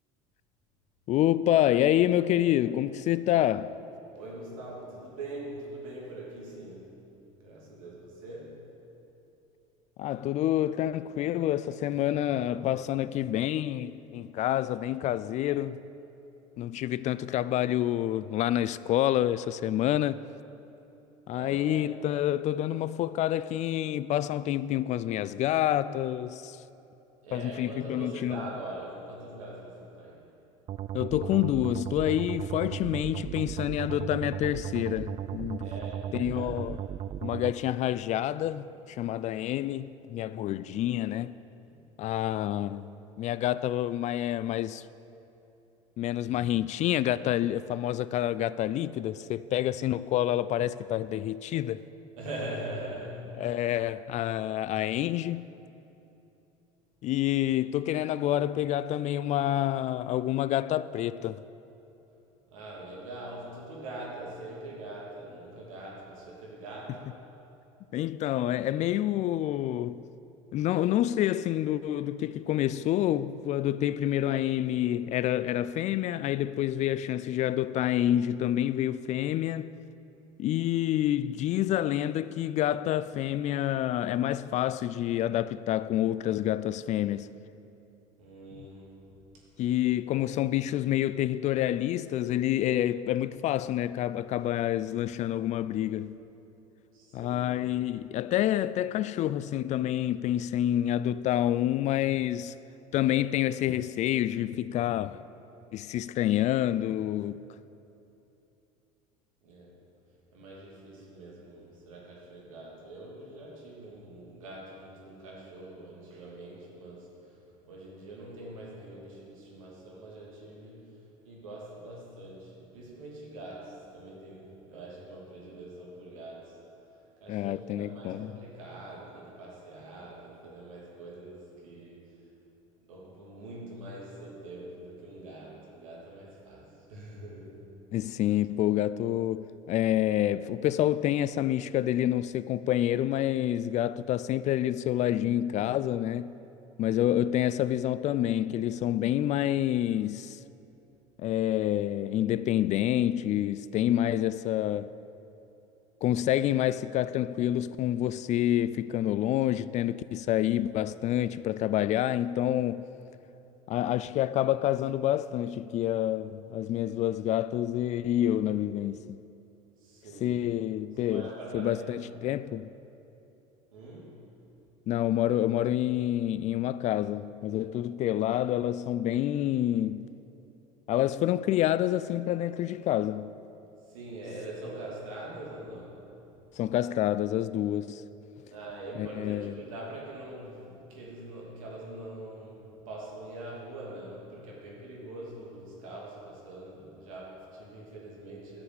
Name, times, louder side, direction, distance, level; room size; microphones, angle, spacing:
voice 1, 1.1-3.8 10.0-15.8 16.6-20.2 21.3-26.6 27.3-28.5 30.9-35.7 36.1-36.8 37.2-41.4 42.0-44.8 46.0-51.8 53.4-55.5 57.0-61.4 67.9-70.1 70.5-79.7 80.4-87.3 89.6-96.2 97.1-102.5 102.9-105.2 105.7-107.4 127.3-128.3 137.9-146.3 146.8-150.4 151.2-154.9 156.0-162.9 163.7-169.2 170.2-172.7 174.9-180.1 180.9-183.3 186.6-188.0 189.0-189.5, left 12 dB, 45° left, 0.4 m, -28 dB
voice 2, 4.1-7.0 7.4-8.7 21.3-21.9 27.2-30.3 35.6-36.6 52.1-53.4 62.5-67.1 88.2-89.4 96.9-97.6 109.4-109.8 110.3-117.4 117.6-121.0 121.2-126.6 127.2-132.2 132.9-137.7 169.8-170.4 170.9-172.3 173.7-174.2 183.8-186.7 188.5-198.6, right 1 dB, 80° right, 2.7 m, -43 dB
sound 1, 30.7-37.5, right 10 dB, 35° right, 0.3 m, -36 dB
10.0 x 7.0 x 8.2 m
hypercardioid pair, 75°, 17 cm